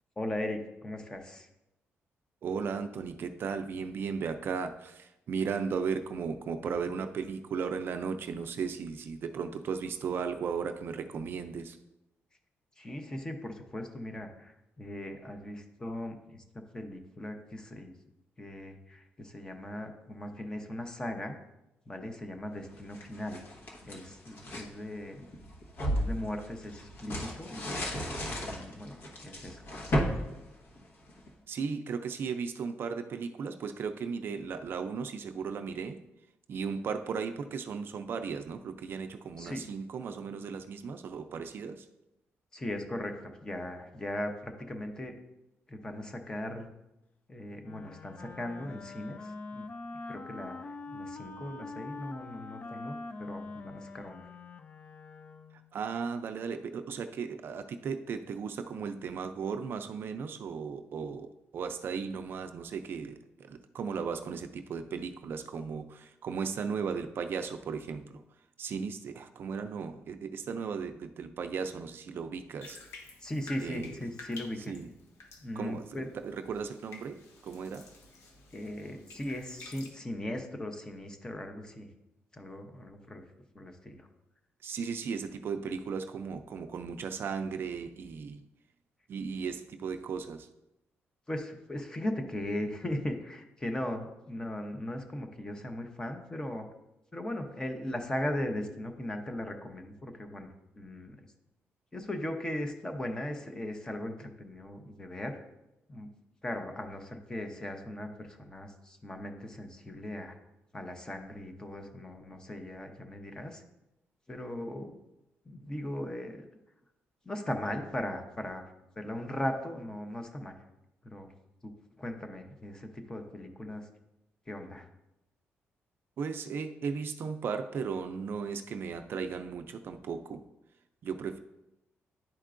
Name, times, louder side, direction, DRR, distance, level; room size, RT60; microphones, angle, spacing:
voice 1, 0.2-1.5 12.8-16.4 16.7-17.9 18.4-21.4 21.9-23.4 23.8-25.2 25.9-27.7 28.4-29.6 39.4-39.6 42.5-45.1 45.7-46.7 47.3-49.7 50.1-54.3 73.2-74.7 75.4-76.1 78.5-81.9 82.3-83.3 83.5-84.1 91.3-96.7 97.1-100.5 100.8-101.3 101.9-105.4 105.9-106.1 106.4-110.4 110.7-113.6 114.3-114.9 115.4-116.5 117.2-118.7 119.0-120.6 121.0-121.3 121.6-121.7 122.0-123.9 124.5-124.9, left 1 dB, 15° left, 5 dB, 0.7 m, -38 dB
voice 2, 2.4-11.8 31.5-36.0 36.5-41.9 55.7-68.2 68.6-72.8 73.6-74.0 74.7-74.9 75.6-77.8 84.6-88.4 89.1-90.5 126.2-130.4 131.0-131.4, right 6 dB, 55° right, 8 dB, 0.4 m, -36 dB
sound 1, 22.7-24.7 25.2-31.3, equal, 55° left, 1.2 m, -35 dB
Wind instrument woodwind instrument, 47.6-55.7, left 3 dB, 35° left, 0.3 m, -44 dB
Bathtub (filling or washing), 72.6-79.9, left 3 dB, 70° left, 1.1 m, -51 dB
11.0 x 4.4 x 2.5 m, 0.91 s
cardioid pair, 150°, 5 cm